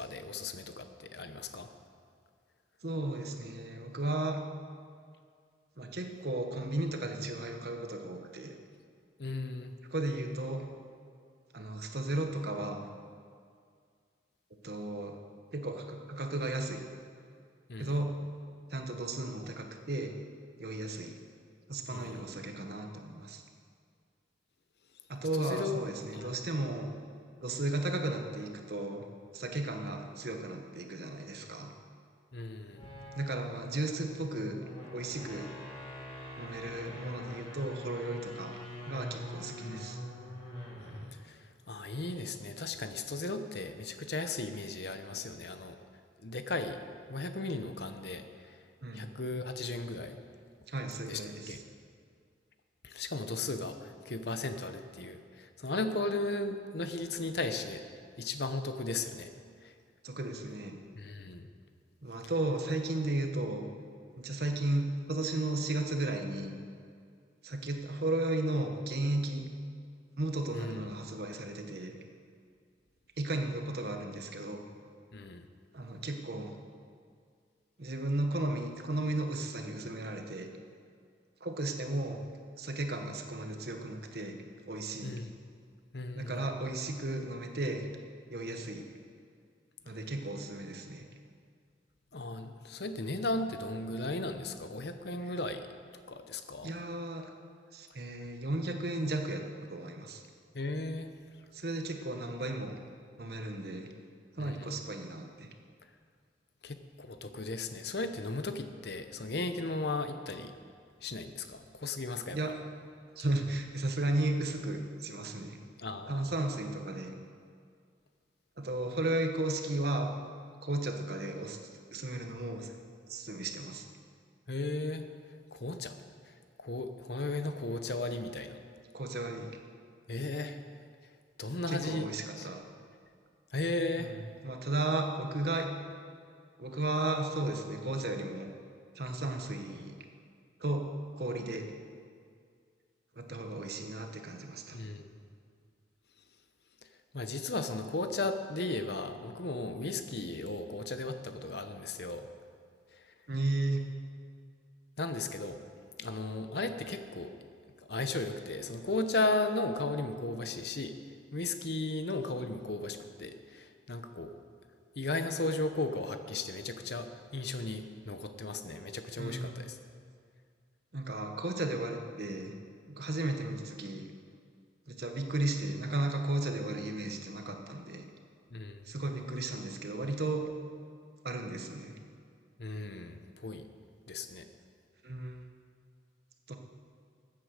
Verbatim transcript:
でおすすめとかってありますか？そうですね。僕は、まあ、結構コンビニとかでチューハイを買うことが多くて、うーん。そこで言うと、あの、ストゼロとかは、えっと、結構価格価格が安いうん。けど、ちゃんと度数も高くて、酔いやすい、コスパのいいお酒かなと思います。あとストゼは、そうロ、ですね、どうしても度数が高くなっていくと、酒感が強くなっていくじゃないですか。うん。うん。だからまあ、ジュースっぽく美味しく飲めるもので言うと、ほろ酔いとかが結構好きです。ああ、いいですね。確かにストゼロってめちゃくちゃ安いイメージありますよね。あの、でかいごひゃくミリの缶でうん。ひゃくはちじゅうえんぐらいはい、それでぐらしたっけ？いです。しかも度数がきゅうパーセントあるっていう、そのアルコールの比率に対して一番お得ですよね。得ですね。うん。まあ、あと、最近で言うと、めっちゃ最近、今年のしがつぐらいに、さっき言ったほろ酔いの原液、元とうん。なるのが発売されてて、以下に載ることがあるんですけど、うん。あの結構自分の好み、好みの薄さに薄められて、濃くしても酒感がそこまで強くなくて美味しい。うん。うん。だから美味しく飲めて酔いやすいので結構おすすめですね。ああ、それって値段ってどんぐらいなんですか？ ごひゃく 円ぐらいとかですか？いやー、えー、よんひゃくえん弱やったと思います。へそれで結構何杯も飲めるんで、かえ。うん。なりコスパいいなって。結構お得ですね。それって飲むときって、その現役のまま行ったりしないんですか？濃すぎますか、やっいや、ぱり。さすがに薄くしますね。炭あ酸水とかで。あと、ほろ酔い公式は紅茶とかでおす薄めるのもおすすめしてます。あ、へえ、紅茶、こう、この上の紅茶割りみたいな。紅茶割りええー、どんな味？結構美味しかった。ええまあ、ただ、僕が、僕はそうですね、紅茶よりも炭酸水と氷で割った方が美味しいなって感じました。ー、うん。まあ実はその紅茶で言えば、僕もウイスキーを紅茶で割ったことがあるんですよ。えなんですけど、あの、あれって結構相性良くて、その紅茶の香りも香ばしいし、ウイスキーの香りも香ばしくて、なんかこう、意外な相乗効果を発揮してめちゃくちゃ印象に残ってますね。めちゃくちゃー、美味しかったです。うん、なんか紅茶で割るって僕初めて見た時めっちゃびっくりして、なかなか紅茶で割るイメージってなかったんで、うん。すごいびっくりしたんですけど、割とあるんですね。うん、ぽいですね。うんと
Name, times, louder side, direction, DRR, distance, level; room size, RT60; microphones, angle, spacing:
voice 1, 0.0-1.7 9.2-9.7 17.7-18.0 21.9-22.2 25.4-25.8 26.1-26.3 32.3-32.9 39.4-39.9 41.2-45.8 46.2-46.8 47.1-48.6 48.9-50.2 51.1-51.2 51.5-51.6 52.8-57.8 58.2-59.3 59.6-59.7 60.9-61.5 70.5-70.8 75.1-75.5 85.0-85.3 85.9-86.4 92.1-95.7 96.1-96.7 100.5-101.1 104.4-104.7 106.6-110.5 111.0-112.4 115.8-116.3 124.5-125.1 125.5-125.9 126.6-128.6 130.1-130.6 131.4-132.1 132.4-132.5 133.5-134.2 144.7-145.2 147.1-152.3 153.0-153.1 155.0-155.6 156.0-157.3 157.9-160.9 161.3-164.3 165.0-169.8 178.5-178.9 182.6-183.7 184.1-184.5, left 2 dB, 60° left, 8 dB, 0.8 m, -36 dB
voice 2, 2.8-4.4 5.8-8.6 9.9-10.6 11.5-12.8 14.6-15.2 15.5-16.8 17.8-18.1 18.7-20.1 20.6-21.1 21.7-23.4 25.1-26.9 27.4-29.0 29.3-31.7 33.1-34.6 34.9-35.5 36.4-38.6 38.9-40.0 48.8-49.1 50.7-51.6 60.0-60.8 62.0-63.7 64.1-66.6 67.4-69.5 70.2-72.0 73.2-74.6 75.7-76.6 77.8-80.5 81.4-82.2 82.6-84.4 84.7-85.2 86.1-87.9 88.3-88.8 89.8-91.0 96.6-97.3 97.7-99.4 99.7-100.2 101.5-102.7 103.2-103.9 104.3-105.5 112.3-112.5 113.2-115.6 116.1-117.1 118.6-120.1 120.6-121.6 121.9-122.7 123.1-123.9 128.9-129.5 131.5-132.6 134.0-134.2 134.4-136.0 136.6-138.5 138.9-139.9 140.6-140.9 141.2-141.7 143.1-144.8 153.3-153.8 169.2-169.6 170.9-172.5 172.9-174.1 174.9-178.0 178.8-180.5 181.2-182.0 185.0-185.4 186.5-186.6, right 2 dB, 55° right, 5 dB, 1.2 m, -34 dB
sound 1, 32.6-41.1, left 1 dB, 30° left, 2.5 m, -44 dB
14.0 x 8.5 x 6.5 m, 2.1 s
head